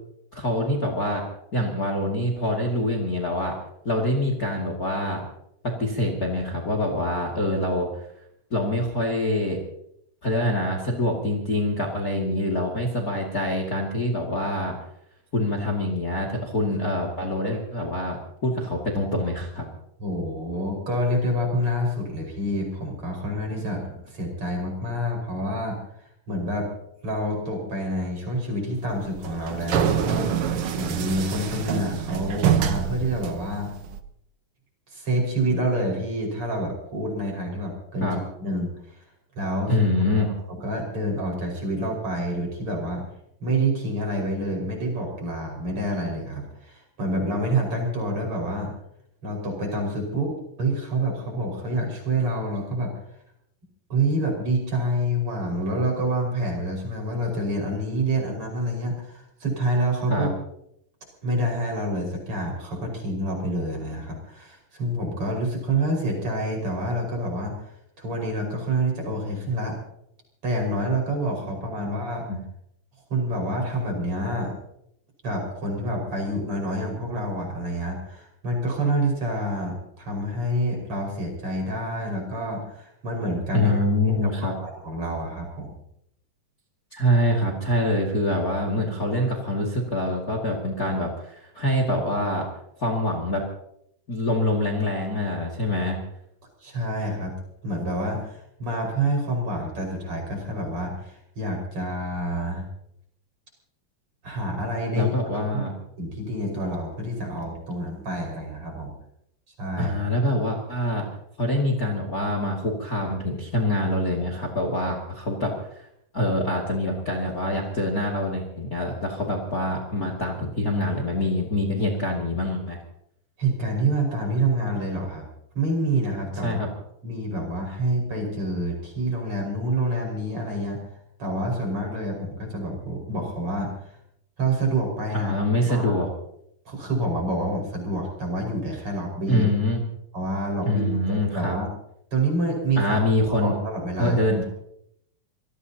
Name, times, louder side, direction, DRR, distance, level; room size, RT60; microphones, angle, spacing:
voice 1, 0.3-1.2 1.5-3.6 3.8-5.2 5.6-7.9 8.5-9.6 10.2-14.7 15.3-18.2 18.4-19.6 38.0-38.2 39.7-40.3 60.1-60.3 71.8-71.9 72.3-72.4 83.5-84.5 86.9-92.5 92.8-93.4 94.1-96.0 104.9-105.7 109.8-111.0 111.4-115.9 116.1-122.8 126.4-126.7 135.1-136.1 139.3-139.8 140.6-141.5 142.8-143.5 144.0-144.4, left 1 dB, 30° left, 1 dB, 2.3 m, -25 dB
voice 2, 20.0-25.9 26.3-26.7 27.0-33.7 34.9-38.8 39.4-39.8 40.1-43.0 43.4-48.7 49.2-50.3 50.6-52.9 53.9-60.3 61.2-67.5 68.0-69.8 70.4-72.3 73.1-74.5 75.2-83.7 84.1-85.8 96.6-97.3 97.6-102.6 104.2-105.1 105.3-105.7 106.0-108.9 109.6-110.0 123.4-125.3 125.5-126.6 127.0-130.8 131.2-133.9 134.4-135.4 135.7-136.0 136.7-139.4 140.1-141.7 142.1-142.9 143.3-144.4, right 1 dB, 40° right, 0 dB, 6.2 m, -27 dB
sound 1, 29.0-34.0, right 8 dB, 85° right, 1.2 m, -26 dB
26.5 x 18.5 x 2.9 m, 0.75 s
omnidirectional pair, 4.0 m